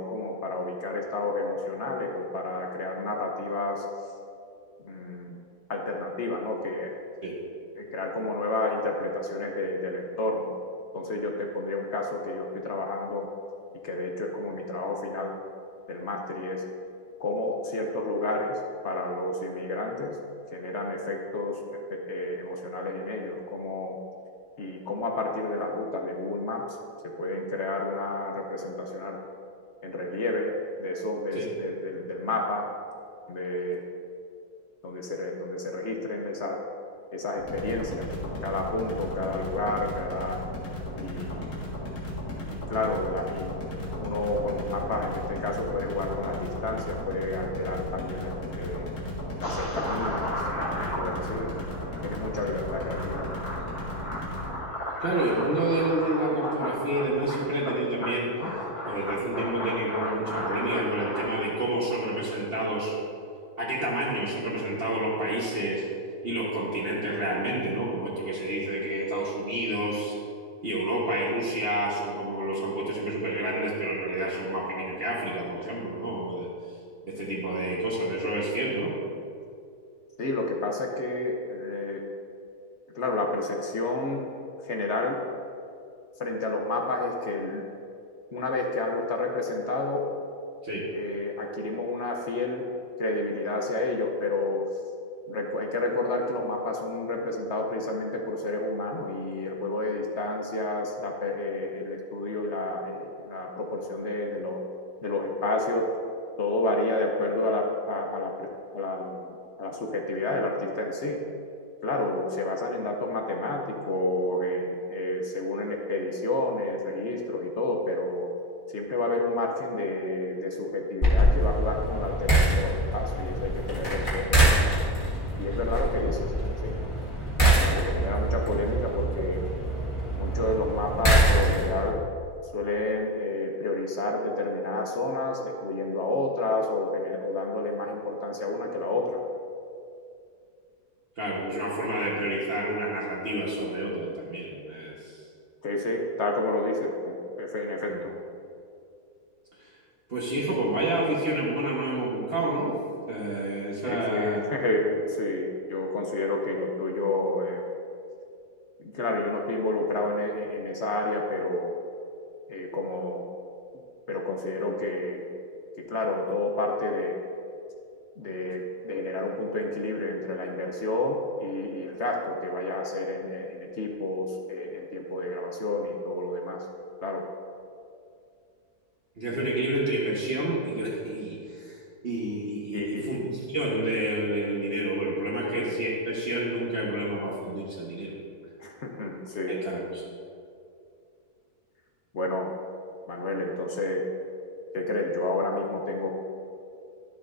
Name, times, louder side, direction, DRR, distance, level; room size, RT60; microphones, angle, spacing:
voice 1, 0.0-3.8 4.8-5.4 5.7-7.0 7.8-10.5 10.9-13.3 13.8-15.3 15.9-16.6 17.2-18.6 18.8-20.2 20.5-21.6 21.9-24.0 24.6-26.6 27.2-29.2 29.8-30.5 30.8-32.7 33.3-33.8 34.8-36.6 37.1-38.1 38.4-40.4 40.9-41.5 42.5-43.5 44.0-48.9 49.4-51.5 52.0-53.3 80.2-82.0 82.9-84.3 84.6-85.2 86.2-87.6 88.3-90.0 90.9-92.6 93.0-94.6 95.3-104.6 105.0-105.8 106.4-108.5 108.7-111.2 111.8-118.3 118.7-124.3 125.4-126.3 126.6-126.8 127.6-129.4 130.2-132.0 132.5-139.2 145.6-148.1 153.8-157.7 158.8-161.7 162.5-163.2 164.1-165.2 165.9-167.2 168.2-176.7 177.0-177.2 182.7-183.2 185.4-185.7 188.6-189.6 192.1-192.5 193.1-194.0 194.7-196.1, left 2 dB, 55° left, 1 dB, 1.0 m, -30 dB
sound 1, 37.4-54.6, left 1 dB, 70° left, 2.2 m, -35 dB
sound 2, 49.4-61.3, equal, 90° left, 2.3 m, -34 dB
voice 2, 55.0-58.3 58.9-62.9 63.6-65.9 66.2-70.2 70.6-76.5 77.1-78.9 90.6-90.8 141.2-145.2 147.9-148.0 149.6-149.7 150.1-152.8 153.1-154.4 179.2-181.8 182.0-188.1 189.5-190.0, right 1 dB, 40° right, -7 dB, 1.4 m, -29 dB
sound 3, 121.0-131.9, right 1 dB, 35° left, 2.0 m, -25 dB
12.0 x 7.4 x 2.6 m, 2.4 s
omnidirectional pair, 1.6 m